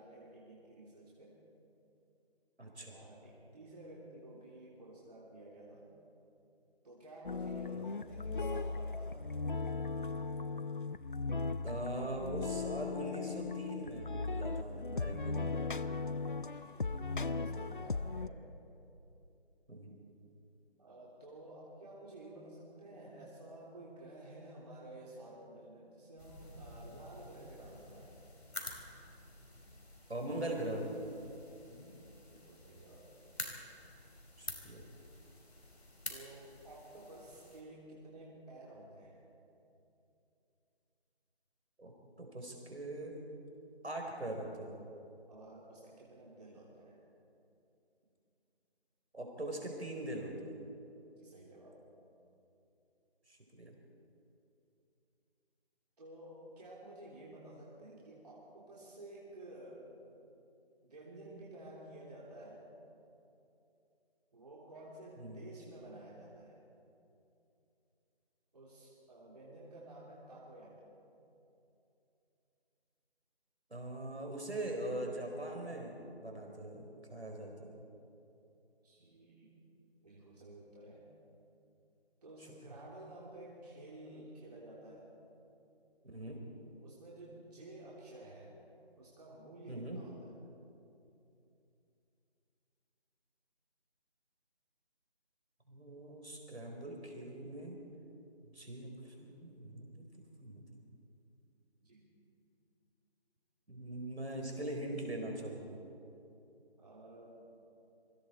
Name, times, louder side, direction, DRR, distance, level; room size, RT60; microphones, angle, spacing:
voice 1, 0.0-1.3 2.9-5.9 6.8-9.3 16.5-16.8 17.1-18.5 20.8-28.4 32.2-33.1 36.1-39.2 45.3-47.0 51.2-51.8 56.0-60.0 60.8-62.7 64.3-66.6 68.5-70.8 78.8-79.6 80.0-81.0 82.2-85.1 86.7-88.5 89.0-90.4 101.8-102.0 106.8-107.4, right 1 dB, 40° right, -5 dB, 3.4 m, -52 dB
voice 2, 2.6-2.9 7.7-7.8 11.6-15.7 19.7-19.9 30.1-31.0 34.4-34.8 41.8-41.9 42.2-43.2 43.8-44.8 49.1-50.5 53.3-53.7 65.2-65.4 73.7-77.7 86.0-86.4 89.7-90.0 95.7-97.8 98.5-100.1 100.4-100.8 103.7-105.8, right 1 dB, 80° right, 2 dB, 4.3 m, -41 dB
sound 1, 7.2-18.3, left 4 dB, 50° left, 0.6 m, -37 dB
sound 2, 26.2-37.6, left 1 dB, 80° left, 4.5 m, -49 dB
27.5 x 23.5 x 4.5 m, 2.8 s
figure-of-eight pair, 170°, 32 cm